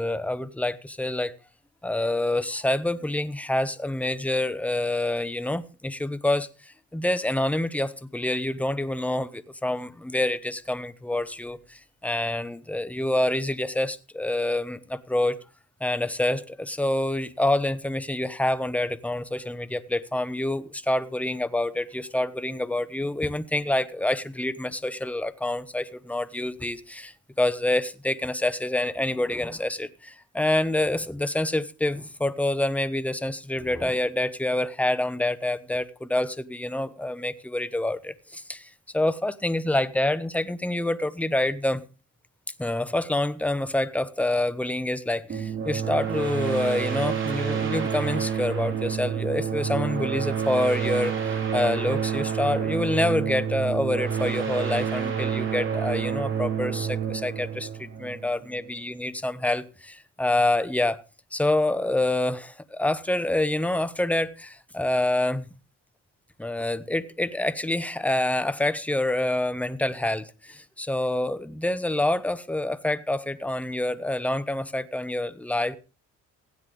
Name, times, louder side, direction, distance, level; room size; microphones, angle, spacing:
voice 1, 0.0-1.4 1.8-6.5 6.9-15.4 15.8-41.8 42.6-61.0 61.3-65.5 66.4-75.8, left 1 dB, 5° left, 0.9 m, -27 dB
sound 1, 45.3-58.6, right 7 dB, 40° right, 4.3 m, -28 dB
16.0 x 9.6 x 3.4 m
cardioid pair, 90°, 30 cm